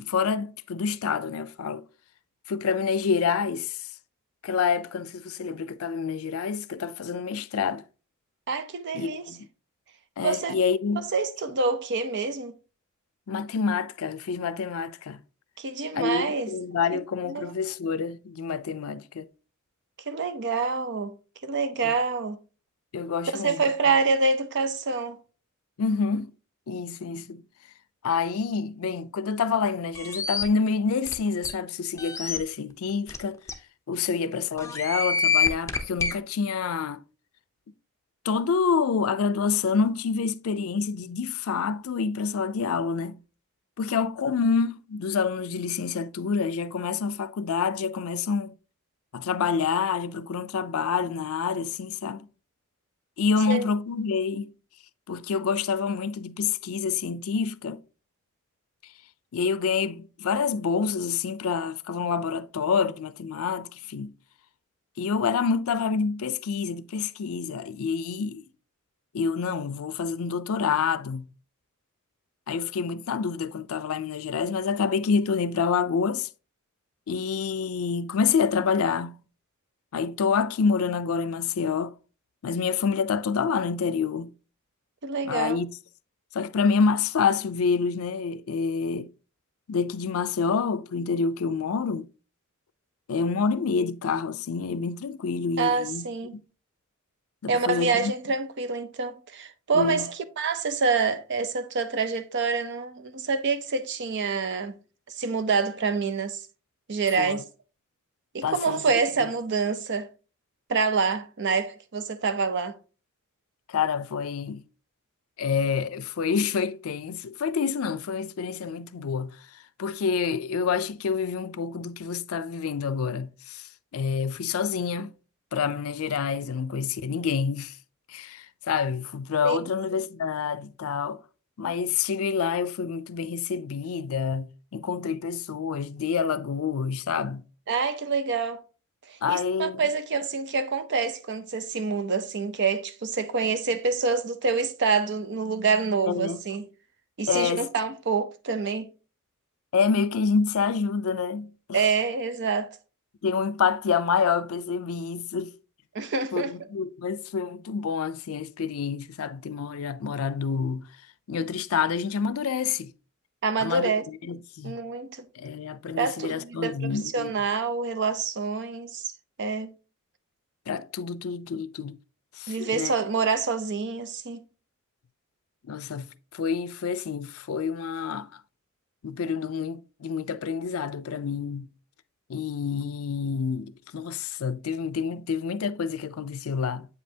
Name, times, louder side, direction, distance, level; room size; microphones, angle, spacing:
voice 1, 0.0-1.8 2.5-3.8 4.4-7.8 8.9-9.5 10.2-11.1 13.3-15.2 15.9-19.3 21.8-21.9 22.9-23.6 25.8-26.3 26.7-27.4 28.0-33.4 33.9-37.0 38.3-43.2 43.8-48.5 49.1-52.3 53.2-54.5 55.1-57.8 59.3-64.1 65.0-68.5 69.1-71.3 72.5-76.3 77.1-79.2 79.9-81.9 82.4-84.3 85.2-85.7 86.3-89.1 89.7-92.1 93.1-96.1 96.3-96.4 97.4-98.1 99.7-100.1 107.2-107.4 108.4-108.8 109.2-109.3 113.7-114.6 115.4-119.4 119.8-123.7 123.9-125.1 125.5-127.8 128.1-131.2 131.6-137.4 139.2-139.8 146.1-146.4 147.3-147.7 149.7-151.8 153.2-155.5 156.3-160.9 161.3-162.9 163.6-164.8 165.4-167.3 170.7-172.0 172.4-172.9 175.7-178.3 179.0-181.7 182.3-186.9, left 5 dB, 75° left, 0.4 m, -27 dB
voice 2, 8.5-9.3 10.2-10.5 11.1-12.5 15.6-16.5 17.3-17.5 20.1-21.1 21.4-22.4 23.3-25.2 53.5-53.7 85.0-85.6 95.6-96.3 97.5-104.8 105.2-106.4 106.9-107.4 108.3-110.1 110.7-112.7 129.4-129.6 137.7-138.6 139.1-146.7 147.2-148.9 151.7-152.7 155.9-156.5 163.4-164.1 164.6-165.3 166.0-169.1 169.4-169.7 172.5-174.4, right 4 dB, 55° right, 0.7 m, -26 dB
sound 1, 29.9-30.4 31.1-31.2 31.4-31.5 32.0-32.4 33.1-33.2 33.5-33.6 34.6-36.1, left 5 dB, 15° left, 0.7 m, -26 dB
8.1 x 5.3 x 2.8 m
head